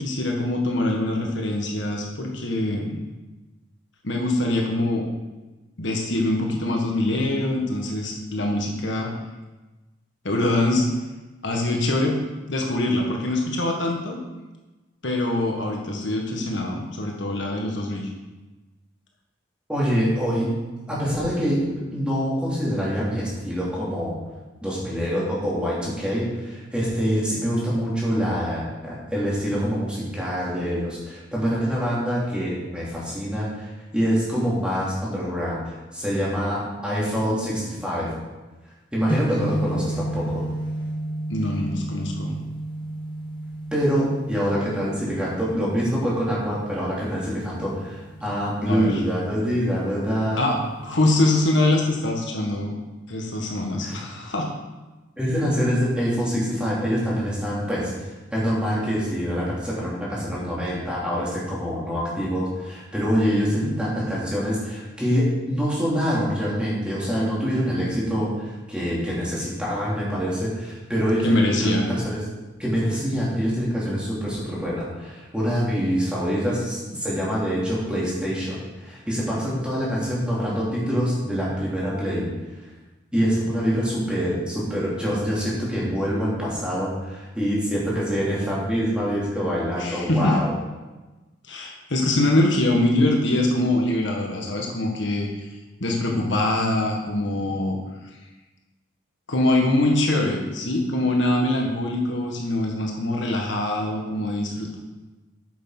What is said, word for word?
quisiera como tomar algunas referencias porque me gustaría como vestirme un poquito más dos milero, entonces la música Eurodance ha sido chévere descubrirla porque no escuchaba tanto, pero ahorita estoy obsesionado, sobre todo la de los dos mil. Oye, hoy, a pesar de que no consideraría mi estilo como dos milero o, o Y dos K, este, sí me gusta mucho la, el estilo como musical de ellos. También hay una banda que me fascina y es como más underground. Se llama iPhone sesenta y cinco. Imagino que no lo conoces tampoco. No, no los conozco. Pero, y ahora que tal si le canto, lo mismo fue con Aqua, pero ahora que tal si le canto, I'm A ver. blue, da, da, di, da, da, da. Ah, justo esa es una de las que estaba escuchando estas semanas. Esta canción es de iPhone sesenta y cinco, ellos también están, pues, es normal que si de repente se ponen una canción en los noventa, ahora estén como no activos, pero oye, ellos tienen tantas canciones que no sonaron realmente, o sea, no tuvieron el éxito que, que necesitaban, me parece, pero ellos Que tienen merecían. canciones que merecían, ellos tienen canciones súper, súper buenas. Una de mis favoritas se llama de hecho PlayStation, y se pasan toda la canción nombrando títulos de la primera Play. Y es una vibra súper, súper, yo, yo siento que vuelvo al pasado y siento que estoy en esa misma disco bailando, wow. Es que es una energía muy divertida, es como liberadora, ¿sabes? Como que despreocupada, como, como algo muy chévere, ¿sí? Como nada melancólico, sino es más como relajado, como de disfrute.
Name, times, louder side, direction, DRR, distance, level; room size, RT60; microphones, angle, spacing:
voice 1, 0.0-3.0 4.0-5.0 5.8-9.1 10.2-10.9 11.4-12.2 12.5-14.2 15.0-18.1 41.3-42.4 48.7-49.0 50.4-50.6 50.8-52.7 53.1-54.5 63.5-63.7 71.2-71.9 89.8-90.4 91.5-95.5 95.8-97.8 99.3-104.8, left 1 dB, 65° left, 1 dB, 1.6 m, -23 dB
voice 2, 19.7-20.5 20.9-21.6 21.9-24.1 24.6-38.1 38.9-40.4 43.7-50.4 53.8-54.0 55.2-72.2 72.6-82.3 83.1-90.5, equal, 5° right, -7 dB, 3.4 m, -25 dB
sound 1, 39.1-51.2, right 1 dB, 25° left, 2.0 m, -33 dB
9.2 x 6.9 x 6.0 m, 1.1 s
head